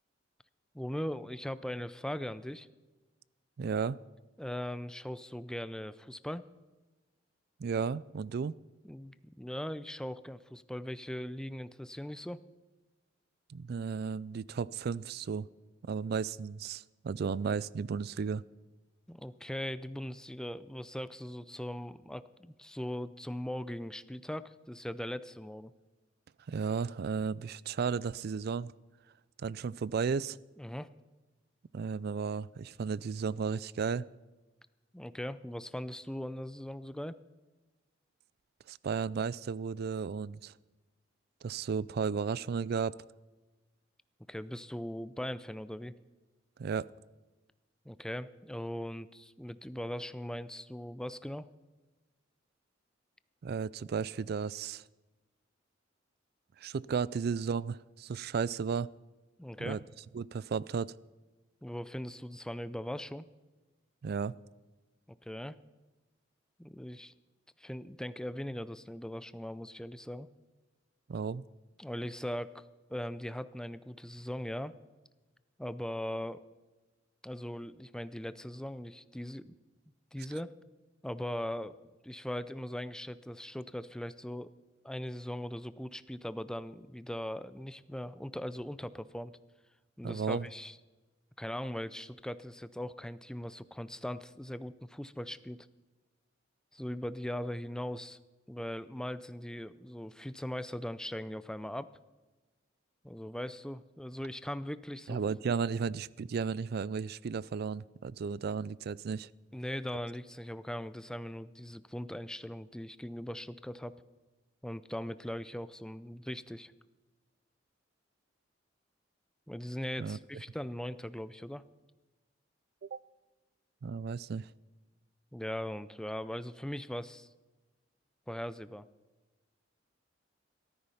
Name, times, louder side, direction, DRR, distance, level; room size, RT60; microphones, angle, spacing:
voice 1, 0.7-2.7 4.4-6.4 8.8-12.4 19.1-25.7 30.6-30.9 34.9-37.2 44.3-45.9 47.9-51.5 59.4-59.8 61.6-63.2 65.2-65.6 66.6-67.1 67.6-70.3 71.8-72.6 72.9-74.7 75.6-76.4 77.2-79.5 80.1-80.5 81.0-81.8 82.0-84.5 84.8-89.3 90.0-90.8 91.4-95.6 96.7-98.2 98.5-101.9 103.0-105.2 109.5-113.9 114.6-116.7 119.5-121.6 125.3-127.3 128.3-128.9, left 1 dB, 5° left, 15 dB, 0.4 m, -40 dB
voice 2, 3.6-4.0 7.6-8.6 13.5-15.5 15.8-18.4 26.5-28.7 29.4-30.4 31.7-34.1 38.7-40.5 41.4-43.0 46.6-46.9 53.4-54.8 56.6-58.9 59.6-59.8 60.1-61.0 64.0-64.3 71.1-71.4 90.0-90.5 105.1-109.3 120.0-120.2 122.8-123.0 123.8-124.5, right 5 dB, 55° right, 21 dB, 0.4 m, -34 dB
14.5 x 13.0 x 5.7 m, 1.2 s
head